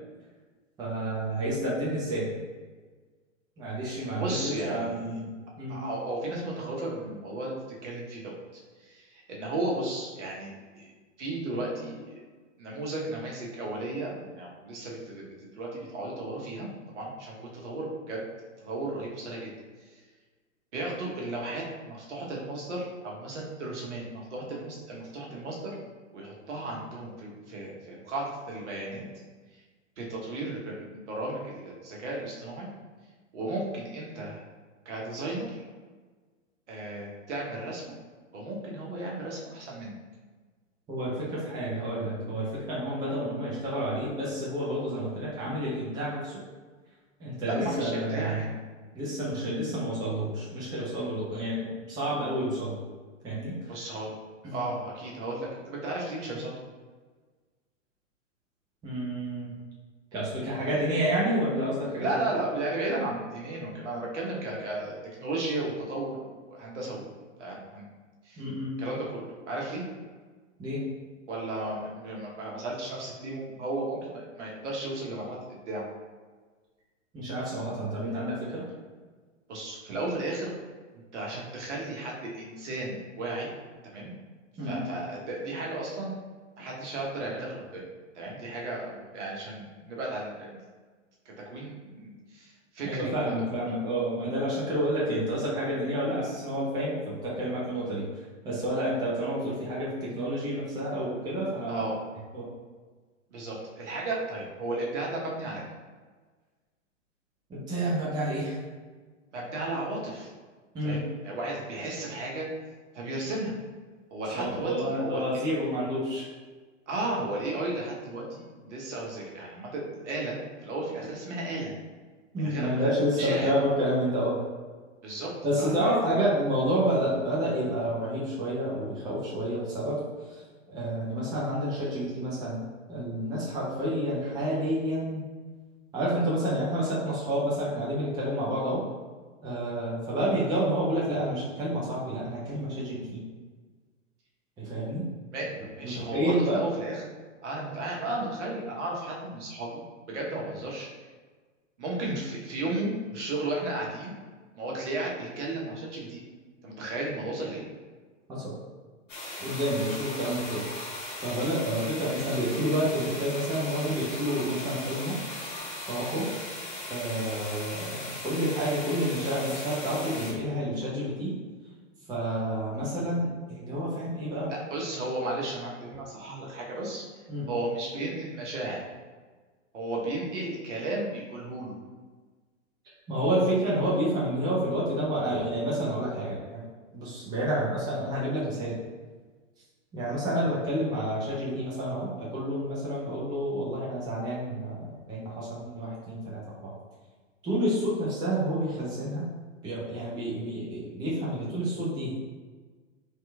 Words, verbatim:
فهيستبدلني ازاي؟ معلش ما بص عندوش ف يعني مم. هو هو في ناس متخوفه من الموضوع اللي انت بتتكلم فيه دوت ان هو بص يعني في دلوقتي نموذج نماذج اوليه يعني لسه بت... بت- دلوقتي بيقعدوا يطوروا فيها طبعا عشان والتطور بجد تطور رهيب وسريع جدا. بياخدوا اللوحات مفتوحه المصدر او مثلا الرسومات مفتوحه المصدر مفتوحه المصدر ويحطها عندهم في في في قاعده البيانات بتطوير البر- برامج الذكاء الاصطناعي. وممكن انت كديزاينر آه، تعمل رسمه وممكن هو يعمل رسمه احسن منك. هو الفكرة في حاجة، هقول لك، هو الفكرة ان هم بدأوا ان هم يشتغلوا عليه، بس هو برضه زي ما قلت لك عامل الابداع نفسه انت لا ما لسه فيش ابداع هنا. لسه مش لسه ما وصلوش، مش هيوصل له دو- يعني صعب قوي يوصل له. فاهمني؟ بص هقول اه اكيد هقول لك. طب انت عارف ليه مش هيوصل له؟ امم كأصل كحاجة دينية يعني، ولا قصدك حاجة لا لا تانية؟ لا يعني بعيدا عن الدينين وكده انا بتكلم ك... كتكنولوجيا وتطور وهندسه و... يعني هن- امم الكلام ده كله عارف ليه؟ ليه؟ ولا م... م... ما ما سالتش نفسك ليه م- هو ممكن ما... ما يقدرش يوصل لمرحله الابداع؟ مش عارف صراحة، طب انت عندك فكرة؟ بص في الاول وفي الاخر انت عشان تخلي حد انسان واعي تمام امم فدي حاجه اصلا محدش هيقدر يعملها غير ربنا. تمام دي حاجه يعني عشان نبعد عن ال- كتكوين ايوه فكري فاهمك وتكوين. فاهمك اه، ما ده عشان كده بقول لك انت قصدك حاجة دينية ولا لا، اساس ان هو فاهم، فكنت هتكلم معاك في النقطة دي. بس هو لا، انت طالما بتقول في حاجة في التكنولوجي نفسها او كده فانا اه اه. بالظبط الحاجه. طيب هو الابداع ده مبني على ايه؟ بتاع مبني على ايه؟ مبني على العواطف. امم فاهم يعني واحد بيحس بحاجه فبيرسمها. هو لحد صعب، هو دلوقتي هو هو ال... زيرو ما عندوش. اه هو الاي اي لحد دلوقتي لسه زي يعني عامه آلة في الاول في الاخر اسمها آلة من مم، ما غير عندهاش لسه مشاعر. مشاعر والكلام من ده اه. بالظبط بس ف... تعرف ف... حاجة، الموضوع بدأ بدأ يبقى رهيب شوية ويخوف شوية بسبب آه، يعني مثلا عندك شات جي بي تي مثلا. الناس حرفيا حاليا، عارف انت مثلا، يعني احنا مثلا احنا اصحاب مثلا، احنا قاعدين بنتكلم مع بعض اهو. آه، فبقى بيلجأوا ان هو بيقول لك لا انا مش هتكلم مع صاحبي، لا انا هتكلم مع شات جي بي تي. فاهمني؟ ما... ماشي هو متخيل برضه في الاول بقى؟ وفي الاخر انا مت... انا متخيل انا اعرف حد من اصحابي بجد ما بهزرش ممكن في, في يومه في الشغل واحنا قاعدين ما هو تلاقيه قاعد بيتكلم مع شات جي بي تي. انت متخيل الموضوع وصل لايه؟ حصل قدامي بشوف الكلام ده كله. فبقول لك على فكرة مثلا بيقفلوا بقى البروجكتات، مثلا ان هم بيقفلوا مثلا خدمة فاهو. آه، كل حاجة، كل المشاعر نفسها بتاعته بينقلها للشات جي بي تي. فمثلا اللي هو فاهم ايه بقى. لا بص هو معلش انا عندي هنا اصحح لك حاجه بس. مم. هو مش بينقل مشاعر هو بينقل كلام بيقوله له. ما هو الفكرة ان هو بيفهم ان هو في الوقت ده هو يعني مثلا اقول لك حاجة يعني. بص بعيدا عن مثلا، انا هجيب لك مثال. يعني مثلا انا بتكلم مع شات جي بي تي مثلا اهو، بقول له مثلا، بقول له والله انا زعلان آه، لان حصل مني واحد اتنين تلاتة اربعة. طول الصوت نفسها هو بيخزنها. بي يعني بي بي بيفهم ان طول الصوت دي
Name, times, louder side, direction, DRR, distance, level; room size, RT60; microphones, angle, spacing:
voice 1, 0.8-2.3 3.6-5.3 5.6-5.8 40.9-46.3 47.2-48.4 48.9-52.8 53.2-53.8 54.4-54.6 58.8-59.6 60.1-62.3 68.4-68.8 70.6-70.8 77.1-78.6 84.6-84.9 92.8-98.0 98.4-101.9 102.3-102.5 107.5-108.6 110.7-111.0 114.3-116.3 122.3-124.4 125.4-130.0 130.3-135.2 135.9-138.8 139.4-143.2 144.6-145.1 145.8-146.6 158.3-158.5 159.4-160.7 161.2-165.5 165.9-166.3 166.9-171.4 172.1-174.5 177.3-177.5 183.1-186.6 186.9-188.8 189.9-196.7 197.4-199.2 199.6-202.1, right 1 dB, 10° right, -7 dB, 0.6 m, -29 dB
voice 2, 4.2-5.1 5.7-8.3 8.8-10.9 11.2-12.2 12.6-16.7 16.9-18.2 18.6-19.5 20.7-25.7 26.1-29.0 30.0-32.7 33.3-34.4 34.8-35.6 36.7-37.9 38.3-40.0 47.5-48.6 53.7-54.2 54.5-56.6 62.0-67.1 67.4-67.9 68.2-68.4 68.8-69.8 71.3-75.9 79.5-80.5 81.1-83.5 83.8-84.1 84.6-86.1 86.6-87.8 88.1-90.6 91.3-93.4 101.7-102.0 103.3-105.7 109.3-110.3 110.8-112.5 112.9-113.5 114.1-115.4 116.9-121.7 122.4-123.5 125.0-125.3 125.6-126.3 145.3-145.5 145.8-147.0 147.4-150.9 151.8-154.1 154.5-156.2 156.6-157.6 174.5-178.8 179.7-181.8, right 2 dB, 65° right, -2 dB, 0.9 m, -34 dB
sound 1, 159.1-170.3, left 1 dB, 70° left, 1.3 m, -38 dB
3.3 x 2.9 x 2.2 m, 1.4 s
figure-of-eight pair, 110°, 38 cm